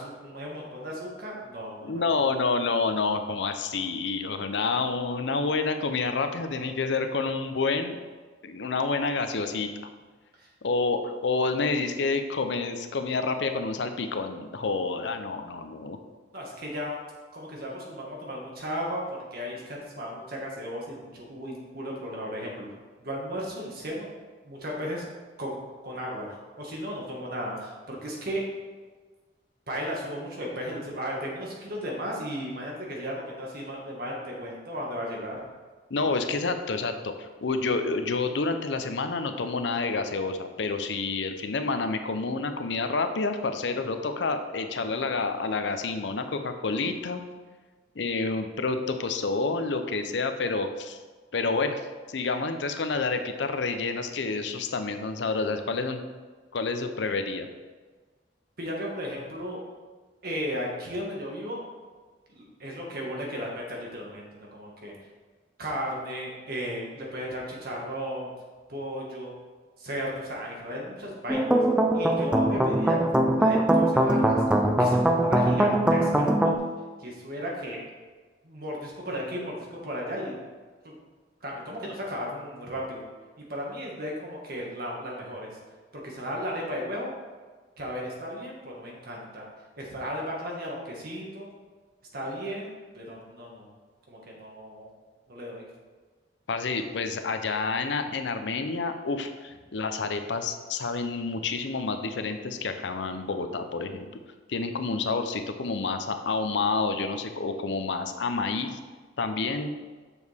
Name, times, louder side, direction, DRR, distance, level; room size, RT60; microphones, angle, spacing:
voice 1, 0.0-2.0 10.4-10.5 16.3-17.0 17.3-22.7 23.0-24.1 24.4-25.0 25.4-28.5 29.7-35.4 58.6-59.6 60.2-61.6 62.3-64.9 65.6-68.3 68.7-69.3 69.8-71.6 71.9-74.4 74.8-76.6 77.0-77.9 78.4-80.4 80.8-80.9 81.4-83.0 83.5-85.6 86.0-87.1 87.8-89.4 89.8-91.5 92.1-93.7 94.1-94.9 95.3-95.6, equal, 60° right, -2 dB, 1.8 m, -35 dB
voice 2, 1.8-8.0 8.4-9.7 10.6-16.0 35.9-47.2 48.0-51.0 51.3-51.8 52.1-56.0 56.5-57.5 96.5-104.1 104.5-108.8 109.2-109.7, left 4 dB, 80° left, 8 dB, 0.6 m, -28 dB
sound 1, 71.3-76.6, right 1 dB, 5° right, 0.5 m, -22 dB
7.0 x 6.3 x 3.6 m, 1.4 s
head